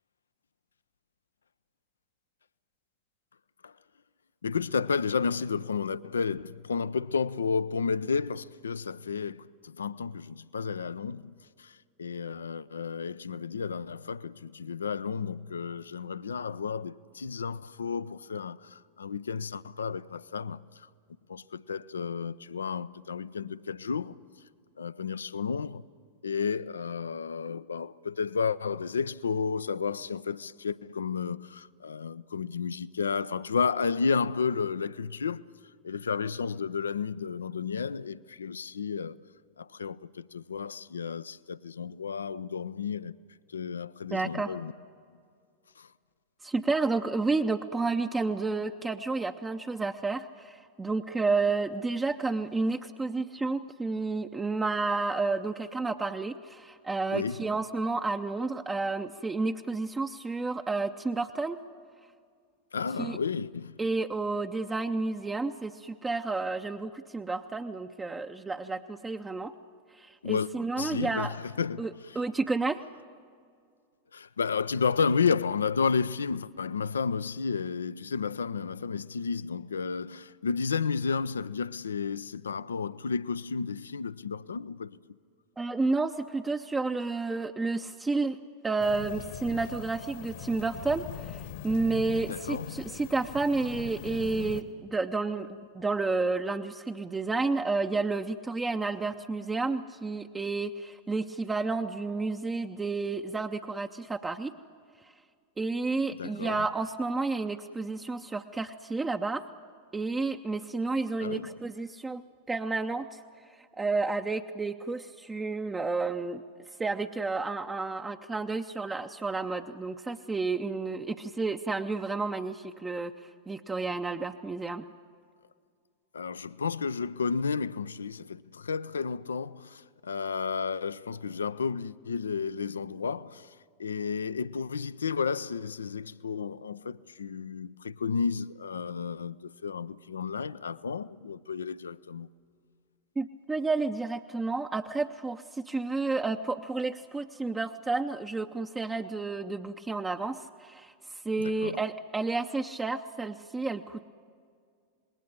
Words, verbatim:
Écoute, je t'appelle déjà, merci de prendre mon appel et de prendre un peu de temps pour, pour m'aider parce que ça fait écoute, vingt ans que je ne suis pas allé à Londres et, euh, et tu m'avais dit la dernière fois que tu, tu vivais à Londres, donc euh, j'aimerais bien avoir des petites infos pour faire un, un week-end sympa avec ma femme. On pense peut-être, euh, tu vois, un- peut-être un week-end de quatre jours, euh, venir sur Londres et euh, bah, peut-être voir des expos, savoir si en fait ce qu'il y a comme euh, euh, comédie musicale, enfin tu vois, allier un peu le- la culture et l'effervescence de, de la nuit de londonienne et puis aussi euh, après on peut peut-être voir s'il y a, si tu as des endroits où dormir et puis te- après des endroits D'accord. où... Super, donc oui, donc pour un week-end de quatre jours, il y a plein de choses à faire. Donc euh, déjà comme une exposition qui m'a euh, donc quelqu'un m'a parlé, euh, qui est Oui, en ce moment à Londres. Euh, c'est une exposition sur euh, Tim Burton ah qui oui, est au Design Museum. C'est super, euh, j'aime beaucoup Tim Burton, donc euh, je la, je la conseille vraiment. Et moi sinon, il y aussi. a... euh, oui, tu connais? Bah, Tim Burton, oui, enfin, on adore les films, enfin, avec ma femme aussi, et tu sais, ma femme, ma femme est styliste, donc euh, le Design Museum, ça veut dire que c'est c'est par rapport à tous les costumes des films de Tim Burton ou pas du tout? Euh, non, c'est plutôt sur le, le style euh, cinématographique de Tim Burton. Mais si, D'accord. tu- si ta femme est, est de- dans le- dans le- l'industrie du design, euh, il y a le Victoria and Albert Museum qui est l'équivalent du musée des arts décoratifs à Paris. Et il y D'accord. a, en ce moment, il y a une exposition sur Cartier là-bas. Et, mais sinon, ils ont Ah une oui. exposition permanente euh, avec des costumes. Euh, c'est avec euh, un, un, un clin d'œil sur la, sur la mode. Donc ça, c'est une... Et puis, c'est, c'est un lieu vraiment magnifique, le Victoria and Albert Museum. Alors, je pense que je connais, mais comme je te dis, ça fait très très longtemps. Euh, je pense que j'ai un peu oublié les, les endroits. Et, et pour visiter voilà, ces, ces expos, en, en fait, tu préconises euh, de faire un booking online avant ou on peut y aller directement? Tu peux y aller directement. Après, pour si tu veux, euh, pour, pour l'expo Tim Burton, je conseillerais de, de booker en avance. C'est, D'accord. elle, elle est assez chère, celle-ci. Elle coûte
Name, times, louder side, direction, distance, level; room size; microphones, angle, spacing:
voice 1, 4.4-20.9 21.3-24.2 24.8-25.8 26.2-35.4 35.8-39.2 39.6-43.1 43.5-44.7 45.8-45.9 57.1-57.5 62.7-63.8 70.2-70.5 70.8-72.2 74.1-85.0 92.2-92.8 106.2-106.7 111.2-111.6 126.1-142.3 151.4-151.8, left 5 dB, 70° left, 0.5 m, -32 dB
voice 2, 44.1-44.5 46.4-61.6 63.0-63.2 63.8-69.5 69.9-71.3 71.8-72.8 85.6-104.5 105.6-109.4 109.9-112.2 112.5-113.2 113.8-116.4 116.8-123.1 123.5-124.8 143.2-154.1, right 3 dB, 10° right, 0.7 m, -31 dB
sound 1, 88.8-94.6, left 10 dB, 55° left, 1.4 m, -42 dB
26.5 x 21.0 x 7.5 m
figure-of-eight pair, 90°, 0 cm